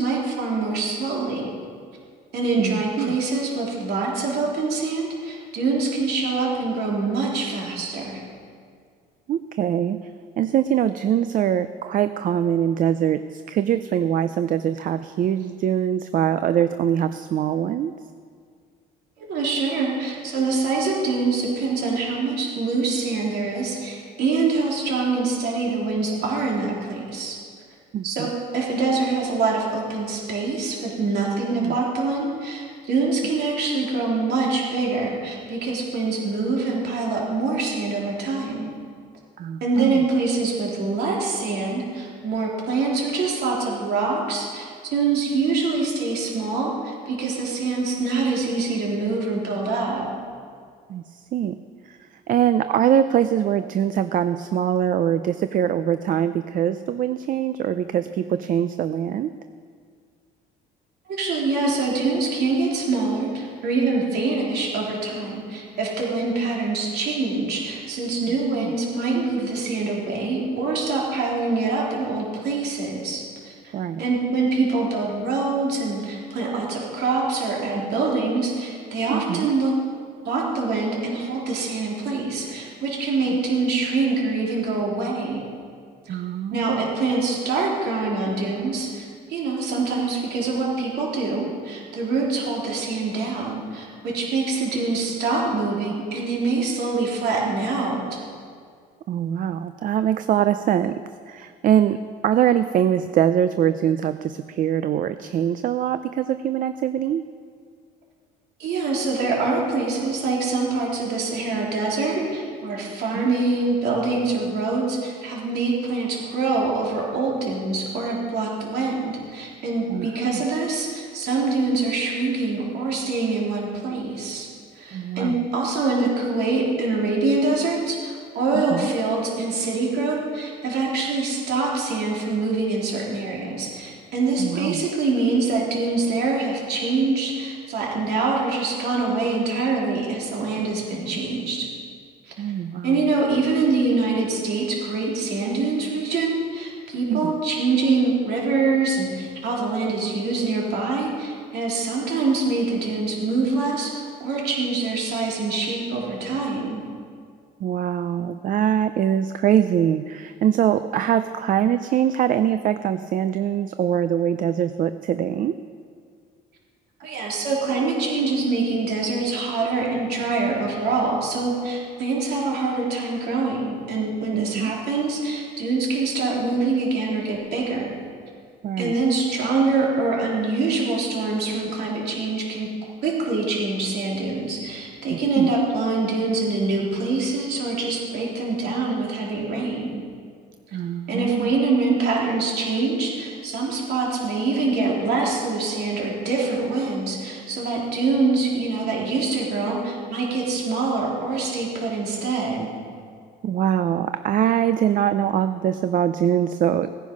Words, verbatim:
might form more slowly. And in dry places with lots of open sand, dunes can show up and grow much faster. Okay. And since, you know, dunes are quite common in deserts, could you explain why some deserts have huge dunes while others only have small ones? Yeah, sure. So the size of dunes depends on how much loose sand there is and how strong and steady the winds are in that place. Mm-hmm. So if a desert has a lot of open space with nothing to block the wind, dunes can actually grow much bigger because winds move and pile up more sand over time. And then in places with less sand, more plants, or just lots of rocks, dunes usually stay small because the sand's not as easy to move or build up. I see. And are there places where dunes have gotten smaller or disappeared over time because the wind changed or because people changed the land? Actually, yeah, so dunes can get smaller or even vanish over time if the wind patterns change, since new winds might move the sand away or stop piling it up in old places. Right. And when people build roads and plant lots of crops or add buildings, they often mm-hmm. look, block the wind and hold the sand in place, which can make dunes shrink or even go away. Mm-hmm. Now, if plants start growing on dunes, you know, sometimes because of what people do, the roots hold the sand down, which makes the dunes stop moving and they may slowly flatten out. Oh wow, that makes a lot of sense. And are there any famous deserts where dunes have disappeared or changed a lot because of human activity? Yeah, so there are places like some parts of the Sahara Desert where farming, buildings, or roads have made plants grow over old dunes or have blocked the wind. And because of this, some dunes are shrinking or staying in one place. Mm-hmm. And also in the Kuwait and Arabian deserts, oil fields and city growth have actually stopped sand from moving in certain areas. And this wow. basically means that dunes there have changed, flattened out, or just gone away entirely as the land has been changed. Mm-hmm. And you know, even in the United States Great Sand Dunes region, people mm-hmm. changing rivers and how the land is used nearby has sometimes made the dunes move less or change their size and shape over time. Wow, that is crazy. And so has climate change had any effect on sand dunes or the way deserts look today? Oh yeah, so climate change is making deserts hotter and drier overall, so plants have a harder time growing. And when this happens, dunes can start moving again or get bigger. Right. And then stronger or unusual storms from climate change can quickly change sand dunes. They can end up blowing dunes into new places or just break them down with heavy rain. Mm-hmm. And if rain and wind patterns change, some spots may even get less loose sand or different winds, so that dunes, you know, that used to grow might get smaller or stay put instead. Wow, I did not know all of this about dunes, so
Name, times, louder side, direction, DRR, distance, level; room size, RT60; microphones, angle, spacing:
voice 1, 0.0-1.5 2.3-8.2 19.2-27.4 28.0-38.7 39.6-50.1 61.1-73.7 74.0-79.7 80.3-85.4 86.1-86.2 86.5-98.2 108.6-124.5 124.8-141.7 142.4-142.5 142.8-156.8 167.0-177.9 178.8-182.7 183.0-190.0 191.1-202.7, right 3 dB, 75° right, -3 dB, 3.6 m, -24 dB
voice 2, 2.6-3.2 9.3-10.0 10.4-17.9 27.9-28.3 31.5-31.8 39.4-40.0 50.9-51.6 51.9-59.3 68.6-68.7 73.7-74.0 79.1-79.5 86.1-86.8 99.1-101.0 101.3-107.2 113.1-113.3 119.9-120.4 124.9-125.4 128.5-128.9 134.4-134.8 142.4-143.1 147.1-147.3 157.6-165.6 174.3-174.7 178.6-178.9 185.1-185.5 190.7-191.5 203.4-207.0, right 10 dB, 55° right, 11 dB, 0.5 m, -23 dB
18.5 x 9.9 x 5.4 m, 2.1 s
cardioid pair, 110°, 17 cm